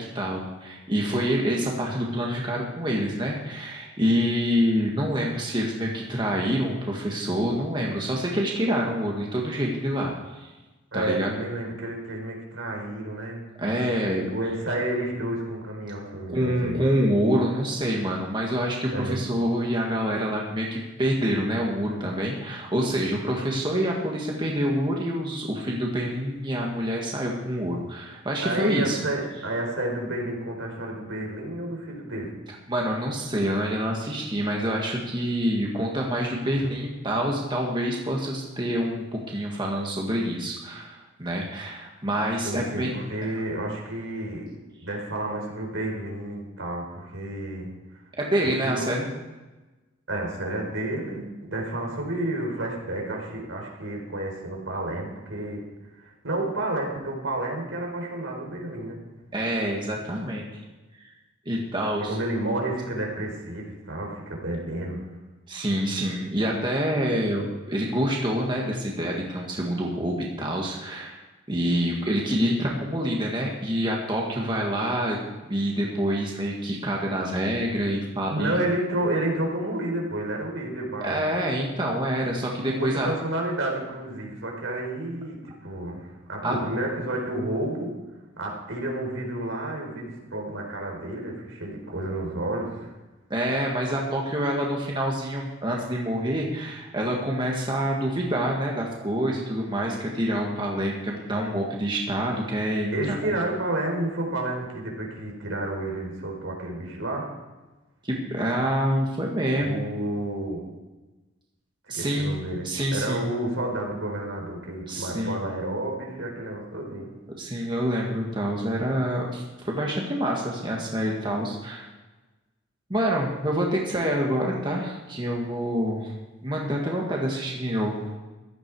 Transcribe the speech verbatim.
tal. E foi essa parte do plano ficaram com eles, né? E não lembro se eles meio que traíram o professor, não lembro. Só sei que eles tiraram o ouro de todo jeito de lá, tá É, ligado? eu lembro que eles, que eles meio que traíram, né? É, Tipo, eles saíram eles dois com o caminhão, se eu não me engano, não com, sei. com o ouro, não sei, mano. Mas eu acho que o É, professor e a galera lá meio que perderam, né? O ouro também. Ou seja, o professor e a polícia perderam o ouro e os- o filho do Berlim e a mulher saiu com o ouro. Eu acho que foi aí a isso. série, aí a série do Berlim conta a história do Berlim ou do filho dele? Mano, eu não sei, eu ainda não assisti, mas eu acho que conta mais do Berlim e tal, e talvez possa ter um pouquinho falando sobre isso, né? Mas Sim, é sim, bem. porque eu acho que deve falar mais sobre o Berlim e tal, porque É o dele, né, a série? filme, é, a série é dele, deve falar sobre o flashback, acho, que- acho que ele conhecendo o Palermo, porque, não o Palermo, porque o Palermo que era apaixonado no Berlim, né? É, exatamente. E tal. Quando ele morre, ele fica depressivo e tal, fica bebendo. Sim, sim. E até ele gostou, né, dessa ideia de ter um segundo roubo e tal. E ele queria entrar como líder, né? E a Tóquio vai lá e depois meio que caga nas regras e fala. Não, ele entrou, ele entrou como líder, pô, ele era o líder, o Palermo. É, então era. Só que Com depois a, personalidade, inclusive. Só que aí, tipo, a- o a primeiro episódio do roubo, atiram no vidro lá e o vidro explode na cara dele, ele fica cheio de coisa nos olhos. É, mas a Tóquio, ela no finalzinho, antes de morrer, ela começa a duvidar, né, das coisas e tudo mais, quer tirar o Palermo, quer dar um golpe de Estado, quer Eles entrar como... tiraram o Palermo, não foi o Palermo que depois que tiraram ele, ele soltou aquele bicho lá? Que, ah, foi mesmo. O. Esqueci o nome Sim, dele. sim, Era sim, o soldado do governador que matou a sim, Nairobi e fez aquele negócio todinho. sim, eu lembro, tal, era... Foi bastante massa, assim, a série e tal. Mano, eu vou ter que sair agora, tá? Que eu vou... Mano, dá até vontade de assistir de novo.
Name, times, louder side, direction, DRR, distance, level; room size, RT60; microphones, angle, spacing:
voice 1, 0.0-10.5 10.9-11.3 13.6-14.3 16.3-29.0 32.7-42.9 48.2-49.1 59.3-60.6 61.5-62.2 65.5-71.2 71.5-75.2 75.5-78.6 81.0-83.1 86.4-86.6 93.3-103.3 108.0-109.8 111.9-112.3 112.6-113.3 114.9-115.4 117.4-121.9 122.9-126.1 126.4-128.1, equal, 25° right, -2 dB, 1.9 m, -27 dB
voice 2, 10.9-13.4 14.1-16.9 18.9-19.2 28.4-32.4 42.4-44.5 44.8-47.7 48.6-48.9 50.1-55.6 56.0-59.0 62.0-65.0 78.3-81.3 82.6-85.4 85.6-87.9 88.4-92.9 102.9-107.3 109.6-110.6 111.9-117.1, right 1 dB, 80° right, 0 dB, 4.2 m, -30 dB
15.5 x 13.0 x 4.8 m, 1.2 s
head